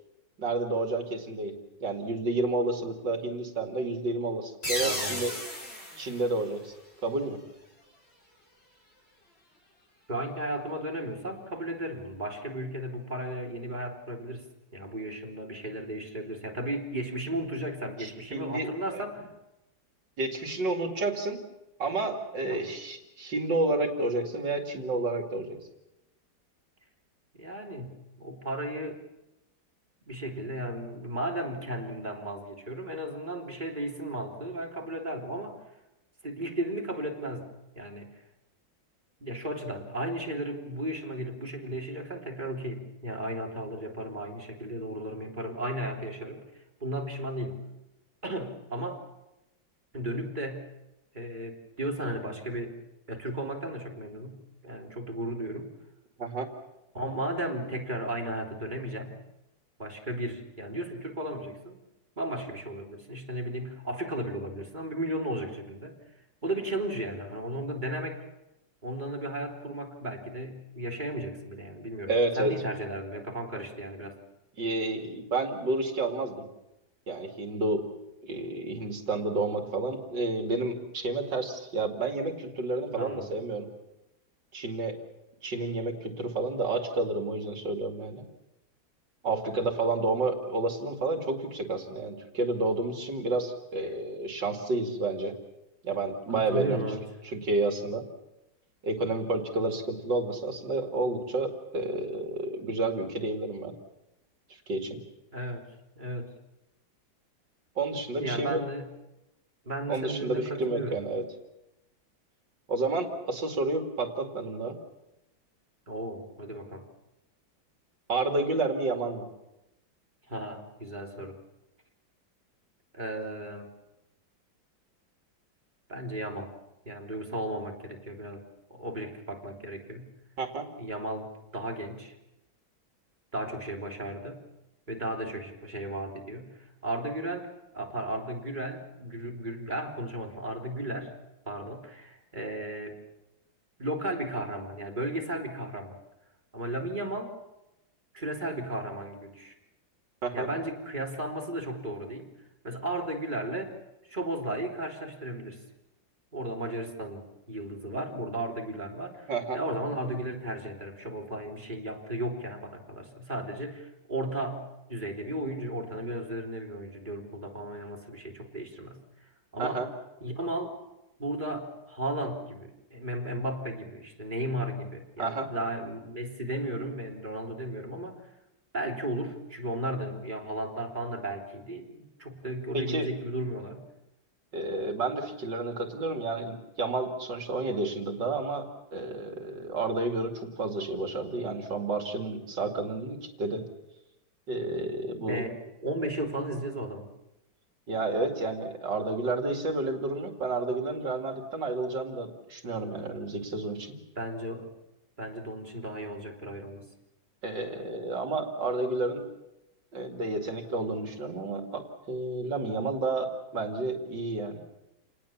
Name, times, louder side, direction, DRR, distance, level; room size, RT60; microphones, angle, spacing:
voice 1, 0.4-1.5 1.8-5.3 6.0-6.7 7.0-7.4 18.0-18.7 18.9-19.0 20.2-21.4 21.8-25.6 56.2-56.5 72.1-72.5 74.6-76.4 77.1-77.8 78.2-83.7 84.5-85.0 85.4-88.2 89.2-95.3 95.8-96.8 97.2-98.0 98.8-103.7 104.7-105.0 107.8-108.6 109.9-111.2 112.7-114.8 118.1-119.3 130.4-130.7 150.2-150.5 159.3-159.6 169.6-169.9 175.2-175.5 182.7-183.1 184.5-188.7 188.9-193.6 194.5-195.4 197.9-204.0 207.4-209.2 209.9-214.6, right 2 dB, 65° right, 4 dB, 2.9 m, -30 dB
sound 1, 4.6-7.2, left 1 dB, 30° left, 7.1 m, -35 dB
voice 2, 4.8-5.2 10.1-14.5 14.7-19.3 22.5-22.7 27.3-29.0 30.1-35.6 36.2-38.1 39.2-46.4 46.8-47.7 48.2-49.0 49.9-50.7 51.1-52.8 53.1-55.7 56.9-59.2 59.8-61.8 62.2-65.9 66.4-68.2 68.8-74.2 82.9-83.4 96.3-97.0 105.3-105.6 106.0-106.3 108.2-108.9 109.7-111.0 115.9-116.8 120.3-121.4 122.9-123.7 125.9-126.5 126.9-128.4 128.7-130.1 130.8-132.2 133.3-134.4 134.9-141.1 141.5-143.0 143.8-145.9 146.5-147.4 148.1-149.5 150.3-152.3 152.6-153.7 154.0-155.6 156.3-169.0 169.5-169.8 170.2-170.8 171.2-178.2 178.7-183.8 195.3-197.1 204.2-204.7 205.2-206.8, right 1 dB, 20° right, 0 dB, 3.6 m, -35 dB
29.0 x 19.5 x 7.2 m, 0.93 s
omnidirectional pair, 2.1 m